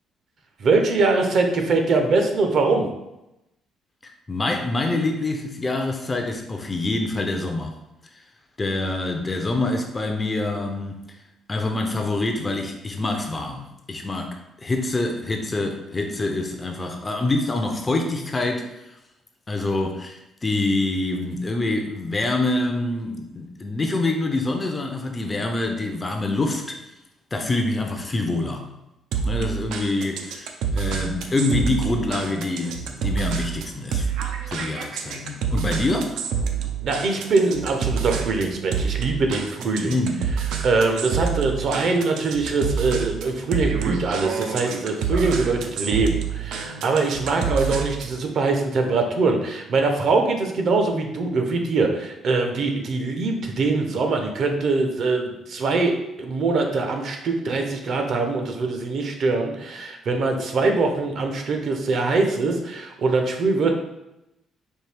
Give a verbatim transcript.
Welche Jahreszeit gefällt dir am besten und warum? Mein, meine Lieblingsjahreszeit ist auf jeden Fall der Sommer. Der, der Sommer ist bei mir ähm, einfach mein Favorit, weil ich, ich mag es warm. Ich mag Hitze, Hitze, Hitze ist einfach, äh, am liebsten auch noch Feuchtigkeit. Also die irgendwie Wärme, nicht unbedingt nur die Sonne, sondern einfach die Wärme, die warme Luft, da fühle ich mich einfach viel wohler. Ne, das ist irgendwie, äh, irgendwie die Grundlage, die, die mir am wichtigsten ist für die Jahreszeiten. Und bei dir? Na, ich bin ein absoluter Frühlingsmensch. Ich liebe den Frühling. Hm. Ähm, das hat äh, zu einem natürlich, das, äh, im Frühling blüht alles. Das heißt, äh, Frühling bedeutet Leben. Aber ich mag also auch nicht diese super heißen Temperaturen. Meiner Frau geht es genauso wie du, äh, wie dir. Äh, die, die liebt den Sommer. Die könnte äh, zwei Monate am Stück dreißig Grad haben und das würde sie nicht stören. Wenn mal zwei Wochen am Stück es sehr heiß ist und dann schwül wird,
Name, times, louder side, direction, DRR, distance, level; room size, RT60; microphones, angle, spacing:
voice 1, 0.6-2.9 36.8-40.0 40.6-63.7, right 3 dB, 50° right, 4 dB, 0.6 m, -23 dB
voice 2, 4.0-7.7 8.6-11.2 11.5-19.0 19.5-26.8 27.3-28.7 29.3-34.1 34.5-36.2 39.8-40.3 41.1-41.2, left 2 dB, 20° left, 4 dB, 0.4 m, -26 dB
sound 1, 29.1-48.2, right 7 dB, 85° right, 0.5 m, -28 dB
4.4 x 2.7 x 3.3 m, 0.90 s
cardioid pair, 150°, 0 cm